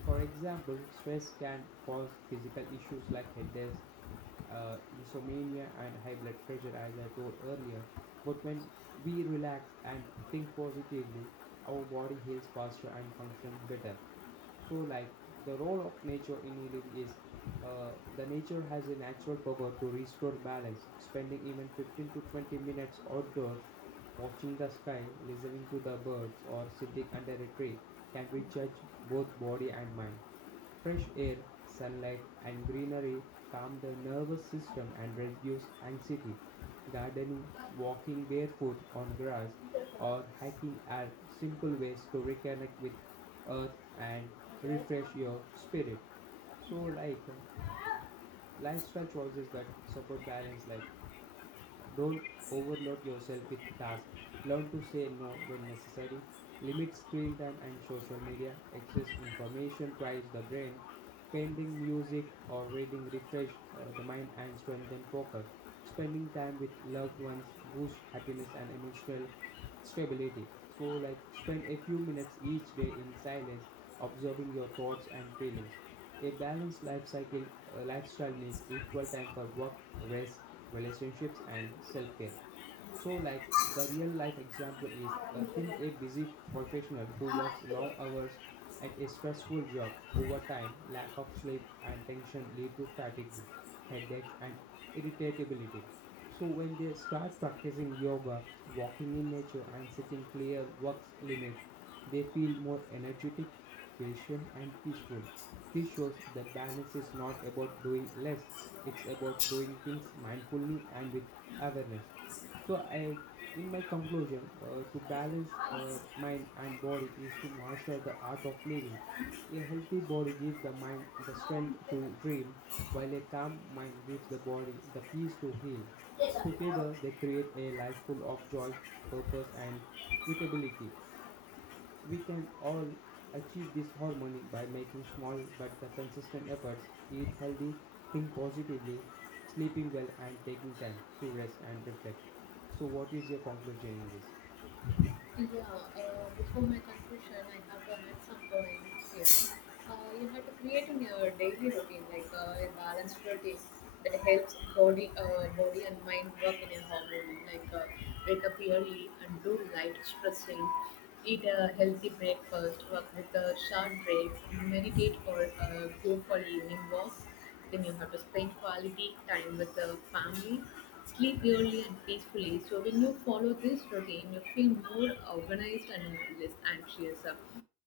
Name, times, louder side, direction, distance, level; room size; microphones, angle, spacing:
voice 1, 0.1-3.8 4.5-8.7 9.0-11.3 11.6-14.0 14.6-15.1 15.4-17.2 17.6-23.6 24.2-27.8 28.1-28.7 29.0-30.2 30.8-33.2 33.5-36.3 36.9-39.5 40.0-42.9 43.4-44.3 44.6-46.0 46.6-47.4 48.5-50.8 51.7-52.2 52.5-54.0 54.4-56.2 56.6-60.8 61.3-65.5 66.0-69.3 69.8-70.5 70.8-73.6 74.0-75.7 76.2-80.4 80.7-82.3 83.0-83.4 83.8-88.4 88.8-93.4 93.9-94.6 94.9-95.9 96.3-101.6 102.1-103.5 104.0-105.3 105.7-108.5 108.8-111.2 111.6-112.0 112.6-113.2 113.5-119.0 119.5-122.5 122.9-125.9 126.4-128.8 129.1-129.8 130.3-130.9 132.0-133.0 133.3-137.7 138.1-139.0 139.5-142.1 142.7-144.3, right 2 dB, 10° right, 1.3 m, -41 dB
voice 2, 85.1-85.8 87.3-87.5 87.8-87.9 109.4-109.5 115.6-115.8 126.2-126.8 145.0-145.1 145.4-145.6 146.0-146.3 146.5-146.8 148.5-148.7 149.3-149.5 150.2-150.3 150.6-151.8 152.3-153.4 154.2-154.4 154.8-156.6 156.9-157.2 157.7-157.9 158.2-159.0 159.5-159.9 160.2-160.3 160.6-160.8 161.3-163.0 163.3-167.1 167.7-168.0 168.3-170.6 171.2-176.1 176.4-177.1, left 15 dB, 85° left, 0.7 m, -33 dB
7.8 x 4.5 x 3.5 m
hypercardioid pair, 55°, 42 cm